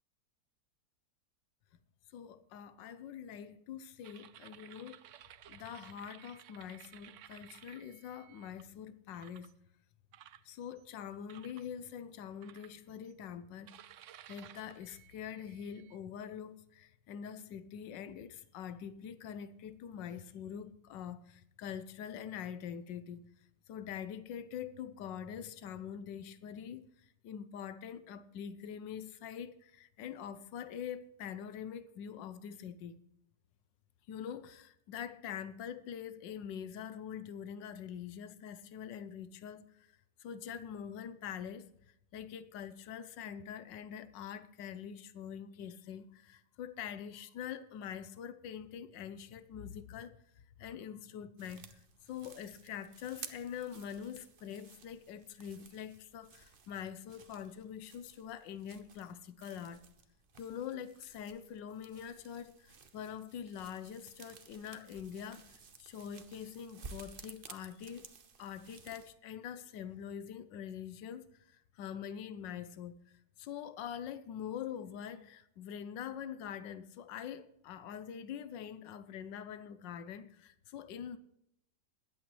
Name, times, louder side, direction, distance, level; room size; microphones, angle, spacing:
voice 1, 2.1-5.0 5.5-9.5 10.4-13.7 14.3-23.3 23.7-33.0 34.1-39.9 40.2-41.7 42.1-59.8 60.4-68.1 68.4-73.0 73.4-81.2, left 8 dB, 85° left, 1.5 m, -44 dB
mad keyboard typing, 4.0-8.6 9.1-9.5 10.1-10.9 11.3-11.7 12.4-13.1 13.7-16.0, right 12 dB, 75° right, 0.7 m, -56 dB
sound 1, 51.4-69.1, right 5 dB, 40° right, 0.9 m, -55 dB
21.5 x 9.0 x 3.1 m
omnidirectional pair, 1.9 m